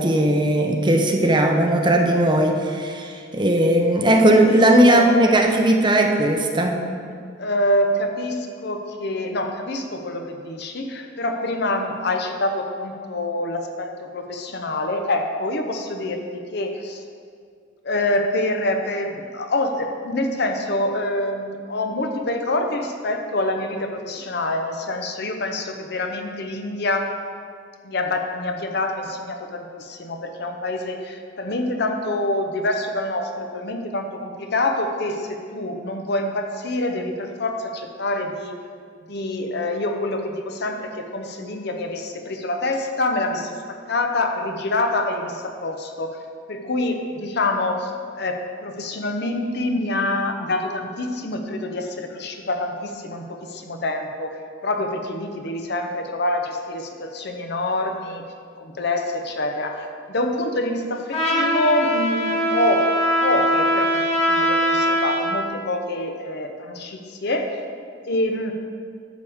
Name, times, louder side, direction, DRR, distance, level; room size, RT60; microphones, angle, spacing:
voice 1, 0.0-6.8, right 1 dB, 25° right, 2 dB, 0.7 m, -17 dB
voice 2, 7.4-17.0 17.8-27.2 27.8-38.5 39.1-43.6 43.9-46.1 46.5-47.9 48.2-54.3 54.6-58.2 58.6-62.9 63.2-67.6 68.1-68.5, left 1 dB, 60° left, 4 dB, 0.8 m, -26 dB
Trumpet, 61.1-65.3, equal, 35° left, 1.4 m, -21 dB
11.5 x 6.9 x 3.6 m, 2.2 s
head